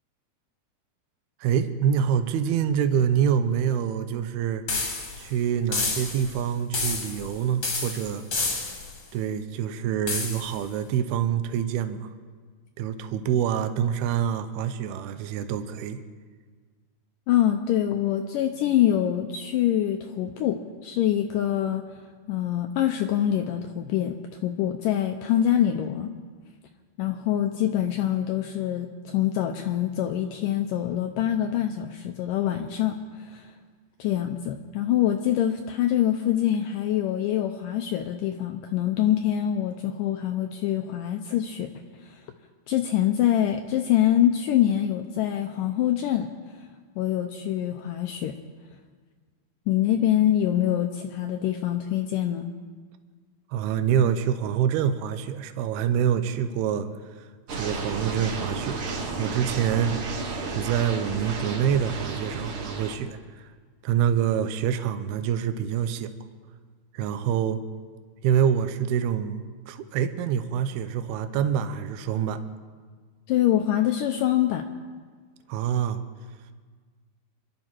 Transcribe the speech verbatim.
哎，你好，最近这个你有没有就是去哪些地方去旅游呢？或者对，就是有好的地方推荐吗？比如徒步啊、登山啊、滑雪啊，这些都可以。嗯，对，我最近有去徒步，是一个呃二十公里的徒步，徒步在汤加里罗，然后基本上都是从早晨走一天，走了八个半小时，走到晚上这样子。然后我记得它这个附近还有也有滑雪的地方，可能冬天我之后还会去滑一次雪。之前在之前去年有在皇后镇，我有去滑雪。你那边有没有其他的地方推荐呢？啊，你有去皇后镇滑雪是吧？我还没有去过这个皇后镇滑雪。我之前只在我们国内的滑雪场滑过雪，它那个雪场呢就是比较小，然后因为我是这种初，哎，那你滑雪是滑单板还是双板？对，我滑的是双板。啊，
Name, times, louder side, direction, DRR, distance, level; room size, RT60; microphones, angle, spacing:
voice 1, 1.4-8.5 9.1-12.1 12.8-16.0 53.5-56.9 57.2-58.8 59.2-63.5 63.8-66.1 66.9-67.6 68.2-72.4 75.5-76.0, right 8 dB, 80° right, 10 dB, 2.7 m, -26 dB
sound 1, 4.7-5.3 5.7-6.4 6.7-7.3 7.6-9.0 10.1-10.6, left 3 dB, 40° left, 1.8 m, -29 dB
voice 2, 17.3-21.8 22.3-24.2 24.4-26.1 27.0-33.5 34.0-41.7 42.0-42.2 42.7-46.3 46.6-46.7 47.0-48.3 49.7-52.5 73.3-74.6, left 11 dB, 85° left, 5 dB, 1.9 m, -25 dB
sound 2, 57.5-63.0, right 3 dB, 65° right, 1.3 m, -32 dB
26.0 x 12.0 x 4.4 m, 1.5 s
omnidirectional pair, 4.5 m